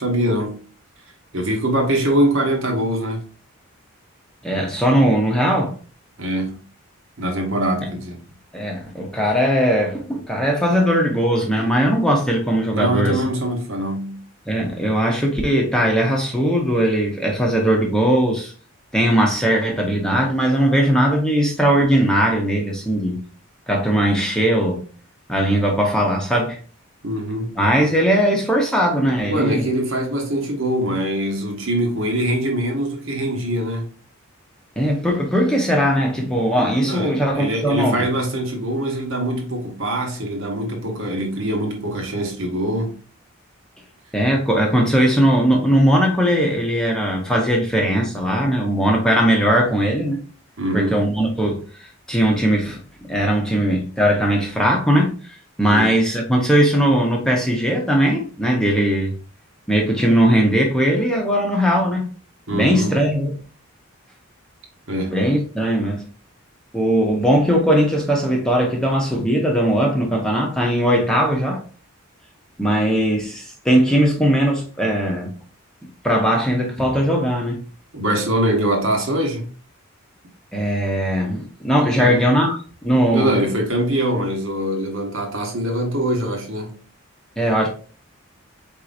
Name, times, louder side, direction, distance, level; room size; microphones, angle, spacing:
voice 1, 0.0-0.6 1.3-3.3 6.2-6.6 7.2-8.2 12.7-14.2 27.0-27.5 29.3-33.9 36.8-43.0 50.6-51.0 55.7-55.9 62.5-62.9 64.9-65.2 77.9-79.4 81.9-82.3 83.1-86.8, right 1 dB, 65° right, 1.2 m, -23 dB
voice 2, 4.4-5.8 7.8-7.9 8.5-13.2 14.5-18.5 18.9-23.2 23.7-24.8 25.3-26.6 27.6-29.6 34.8-38.1 44.1-50.2 50.7-51.6 52.1-55.2 55.6-59.1 59.7-62.1 62.5-63.4 65.1-66.0 66.7-71.6 72.6-75.3 76.0-77.6 80.5-83.4 87.4-87.7, equal, 5° left, 0.8 m, -19 dB
4.6 x 3.7 x 2.5 m
head